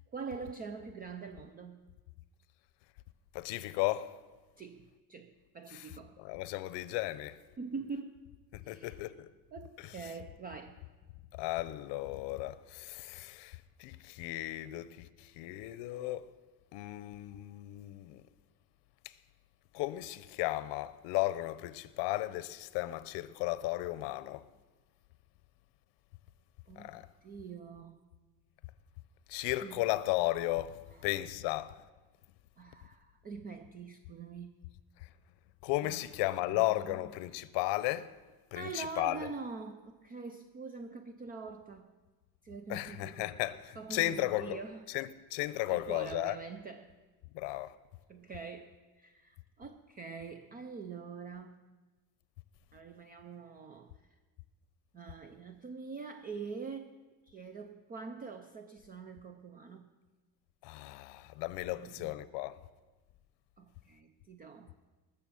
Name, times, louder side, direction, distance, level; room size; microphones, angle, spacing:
voice 1, 0.1-2.0 4.6-6.2 7.6-8.2 8.6-8.9 9.5-10.8 26.7-26.9 27.2-28.0 29.6-29.8 32.6-34.6 35.8-36.0 36.5-37.0 38.5-41.9 42.4-43.3 43.8-44.8 45.7-46.9 48.1-51.7 52.7-54.1 54.9-56.9 57.3-59.9 61.7-62.1 63.6-64.7, right 5 dB, 20° right, 0.4 m, -44 dB
voice 2, 3.3-4.2 5.7-7.4 8.5-9.3 9.8-10.1 11.3-16.3 16.7-18.2 19.0-19.2 19.7-24.5 26.8-27.1 29.3-31.8 35.0-35.1 35.6-38.1 38.5-39.3 42.7-44.6 44.9-46.4 47.3-47.8 60.6-62.6, left 17 dB, 75° left, 0.7 m, -35 dB
20.0 x 7.0 x 7.0 m
cardioid pair, 175°, 42 cm